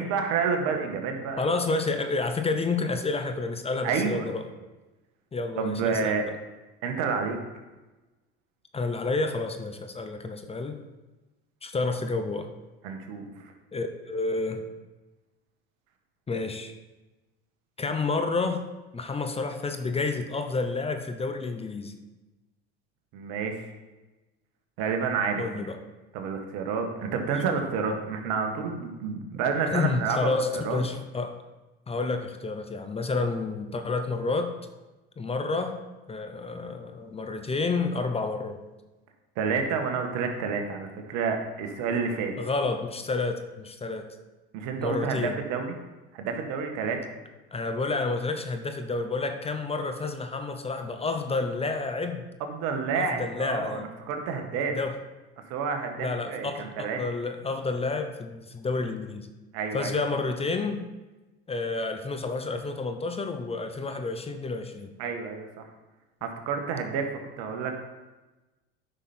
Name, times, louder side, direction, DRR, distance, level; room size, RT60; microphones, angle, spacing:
voice 1, 0.0-1.4 3.8-4.3 5.6-6.2 6.8-7.4 12.8-13.2 23.1-23.6 24.8-25.7 26.1-30.3 30.6-30.8 39.4-42.3 44.5-45.8 46.1-47.0 52.4-53.8 54.1-54.8 55.5-57.0 59.5-60.0 65.0-65.7 66.2-67.7, right 5 dB, 65° right, 4 dB, 1.5 m, -29 dB
voice 2, 1.4-4.4 5.3-6.2 8.7-10.8 11.6-12.5 13.7-14.6 16.3-16.7 17.8-18.6 18.9-21.9 25.4-25.8 29.7-31.4 31.9-34.6 35.2-35.8 36.1-38.6 42.4-44.1 44.8-45.4 47.5-52.3 53.0-53.9 54.8-55.0 56.0-59.3 59.7-60.8 61.5-64.9, left 3 dB, 20° left, 7 dB, 0.8 m, -30 dB
9.8 x 5.7 x 4.3 m, 1.1 s
hypercardioid pair, 85°, 31 cm